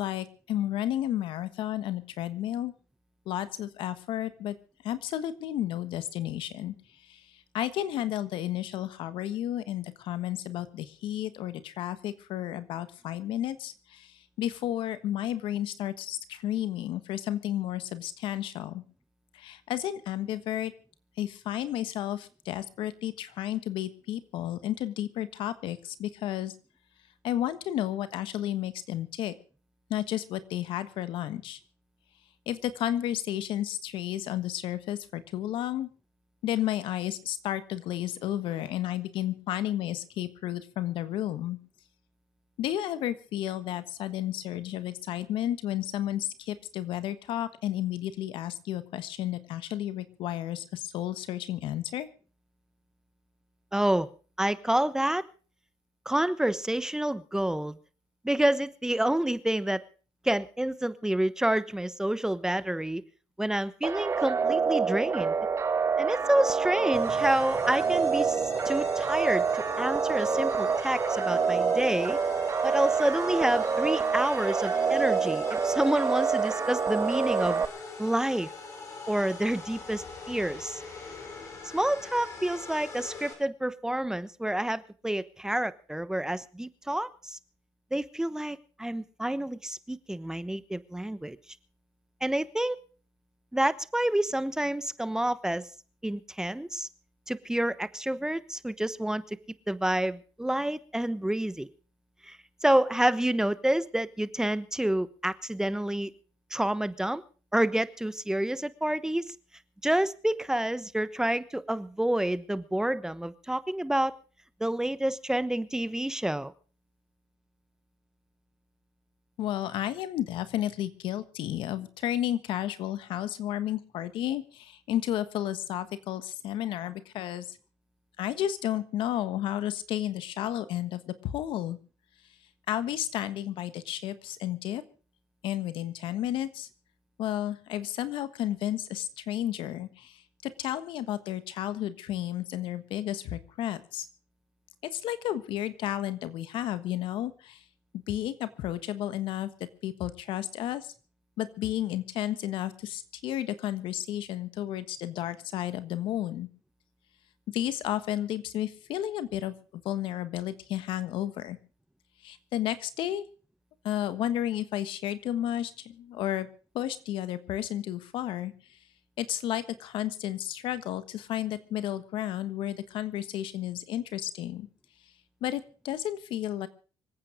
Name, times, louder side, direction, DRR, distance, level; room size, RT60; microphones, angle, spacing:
voice 1, 0.0-2.7 3.3-4.5 4.8-6.7 7.0-18.8 19.3-20.7 21.2-26.5 27.2-29.3 29.9-31.6 32.5-35.9 36.4-41.6 42.6-52.1 119.4-127.6 128.2-131.8 132.7-134.8 135.4-136.7 137.2-144.1 144.9-147.6 148.1-149.5 149.8-150.9 151.4-156.5 157.5-159.5 159.8-161.6 162.2-163.2 163.8-166.5 166.7-168.8 169.2-174.7 175.4-176.7, left 12 dB, 70° left, 13 dB, 1.4 m, -32 dB
voice 2, 53.7-54.1 54.4-55.2 56.0-57.8 58.2-59.8 60.2-63.0 63.4-65.3 66.0-72.2 72.6-77.6 78.0-78.5 79.1-80.8 81.7-87.4 87.9-91.4 92.2-92.8 93.5-95.7 96.0-96.9 97.3-99.2 99.7-101.7 102.2-102.4 102.6-106.1 106.5-107.2 107.5-109.4 109.8-114.2 114.6-116.5, right 1 dB, 5° right, 15 dB, 1.1 m, -28 dB
sound 1, 63.8-77.7, right 5 dB, 30° right, 1.3 m, -27 dB
sound 2, 66.9-83.3, left 4 dB, 40° left, 6.1 m, -43 dB
26.0 x 8.9 x 5.0 m, 0.38 s
supercardioid pair, 80°, 9 cm